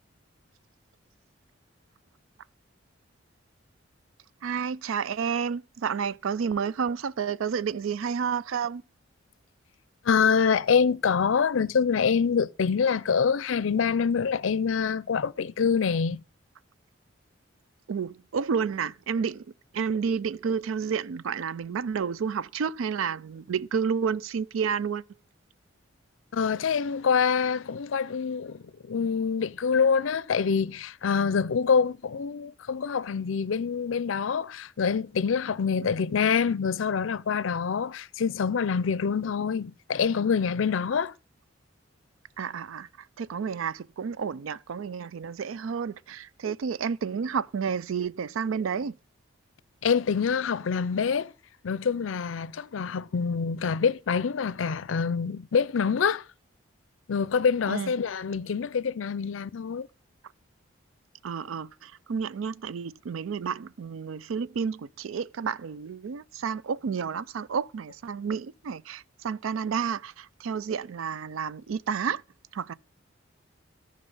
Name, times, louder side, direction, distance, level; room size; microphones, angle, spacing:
voice 1, 4.4-8.8 17.9-19.5 19.7-25.0 42.4-49.0 57.7-57.9 61.2-72.2 72.5-72.7, right 6 dB, 85° right, 0.4 m, -30 dB
voice 2, 10.0-16.2 26.3-41.1 49.8-51.3 51.6-56.3 57.1-59.9, left 6 dB, 75° left, 0.5 m, -26 dB
14.0 x 5.3 x 5.4 m
head